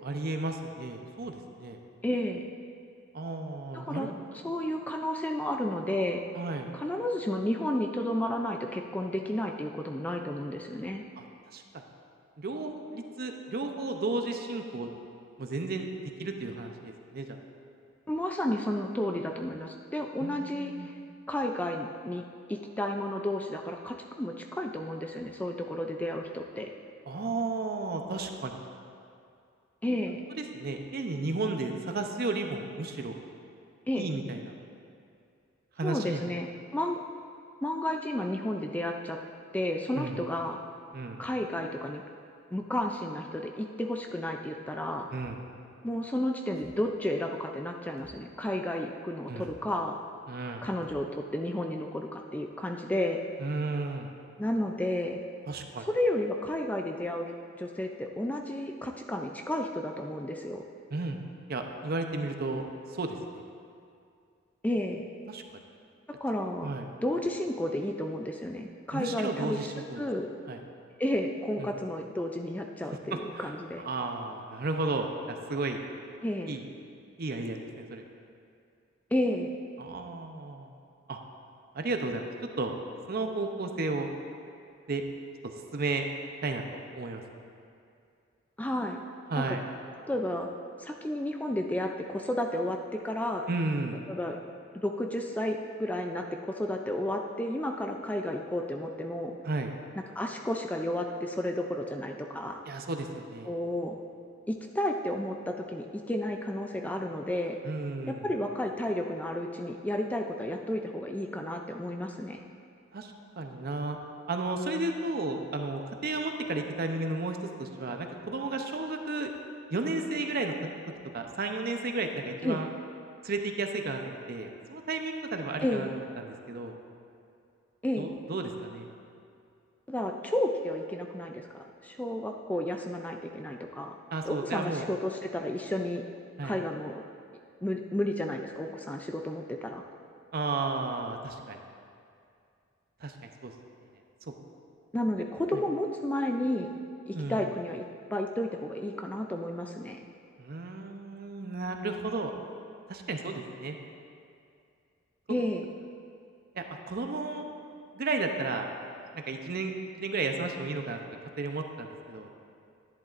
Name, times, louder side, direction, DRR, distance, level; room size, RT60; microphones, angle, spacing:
voice 1, 0.0-1.8 3.1-4.1 6.3-6.7 11.2-11.3 11.5-11.8 12.4-14.9 15.4-15.9 16.2-17.4 20.2-20.9 27.1-28.6 30.1-30.2 30.5-33.2 34.0-34.6 35.8-36.3 40.0-40.2 40.9-41.2 45.1-45.4 49.3-49.5 50.3-50.7 53.4-54.1 55.5-55.9 60.9-61.2 61.5-63.4 65.3-65.4 66.6-66.9 68.9-70.1 70.5-70.6 71.6-71.7 73.1-75.8 76.5-76.7 77.2-78.0 79.8-80.7 81.1-81.2 81.7-82.3 82.6-82.8 83.1-84.1 84.9-85.0 85.7-86.1 86.4-87.2 89.3-89.6 93.5-94.0 99.4-99.7 102.7-103.5 107.6-108.3 112.9-114.0 114.3-119.3 119.7-120.5 121.1-122.7 123.2-125.9 126.2-126.8 128.0-128.9 134.1-134.9 136.4-136.6 140.3-141.6 143.0-143.5 144.3-144.4 145.5-145.6 147.1-147.4 150.4-152.3 152.9-153.8 156.5-157.4 157.9-158.7 159.1-159.7 160.0-161.0 161.4-162.3, right 3 dB, 50° right, 5 dB, 0.6 m, -33 dB
voice 2, 2.0-2.4 3.7-4.1 4.4-6.2 6.7-11.0 18.1-20.9 21.3-22.2 22.5-26.7 29.8-30.2 33.9-34.1 35.8-36.5 36.7-37.0 37.6-39.2 39.5-40.6 41.2-42.0 42.5-45.1 45.8-50.0 50.6-53.2 54.4-55.2 55.9-57.3 57.6-60.6 64.6-65.1 66.2-66.7 67.0-69.6 70.0-70.3 71.0-73.8 76.2-76.5 79.1-79.5 88.6-89.0 89.4-89.6 90.1-90.5 90.8-93.5 94.1-94.4 94.8-99.3 100.2-102.6 103.4-104.0 104.5-107.6 108.1-112.4 122.4-122.6 125.6-125.9 127.8-128.1 129.9-134.0 134.2-136.0 136.4-137.0 137.6-139.8 144.9-146.7 147.1-147.8 148.1-150.0 155.3-155.7, left 1 dB, 10° left, 3 dB, 0.3 m, -32 dB
sound 1, 45.1-45.3 46.6-46.8 48.0-48.2 49.4-49.6 50.8-51.0, equal, 30° right, 1.0 m, -53 dB
10.5 x 10.5 x 2.5 m, 2.4 s
head